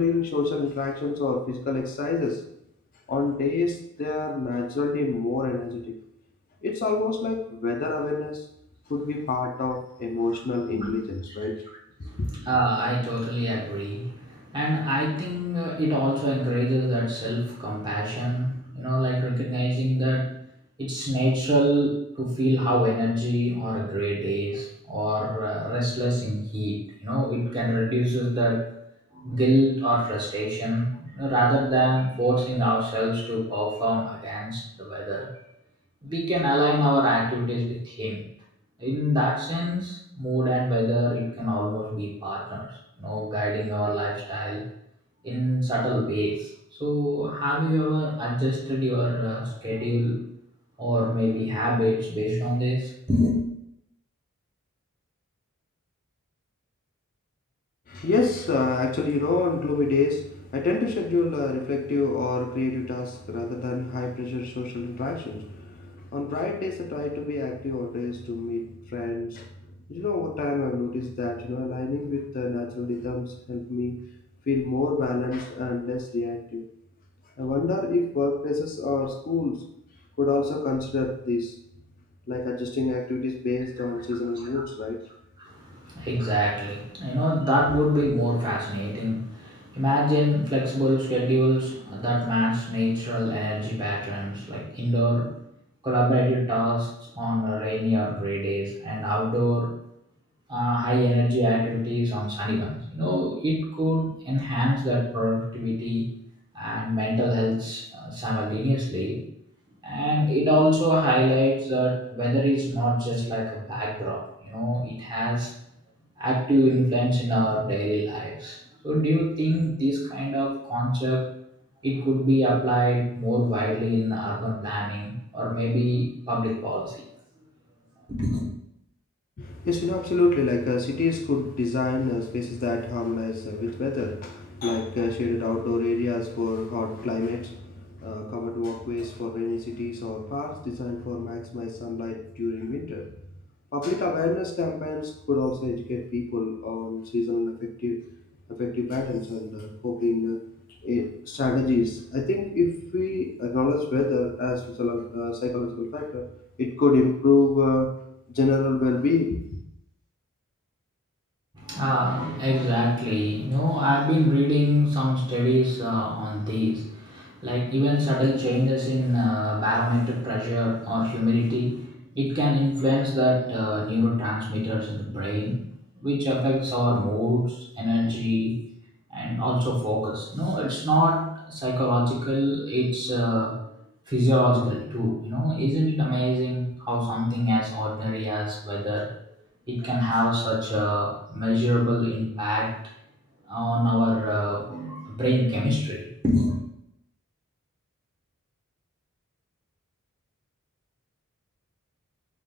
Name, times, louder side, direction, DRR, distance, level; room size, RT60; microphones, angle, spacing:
voice 1, 0.0-2.4 3.1-5.9 6.6-8.5 8.9-11.6 12.2-12.3 57.9-69.5 69.9-74.0 74.5-76.7 77.4-79.6 80.2-81.5 82.3-85.0 129.4-143.2 143.7-148.0 148.5-150.4 150.8-156.3 156.6-158.0 158.3-159.4, left 3 dB, 40° left, 2 dB, 0.4 m, -27 dB
voice 2, 12.0-20.3 20.8-28.7 29.1-35.3 36.0-38.2 38.8-44.6 45.2-46.5 46.8-50.2 50.8-53.4 84.4-84.5 85.4-95.4 95.8-96.9 97.2-99.7 100.5-106.1 106.5-109.2 109.8-115.5 116.2-121.2 121.8-126.9 128.1-128.4 161.5-175.7 176.0-178.6 179.1-183.6 184.1-189.1 189.7-192.7 193.5-196.5, equal, 20° right, -3 dB, 0.9 m, -25 dB
5.2 x 3.6 x 2.2 m, 0.75 s
head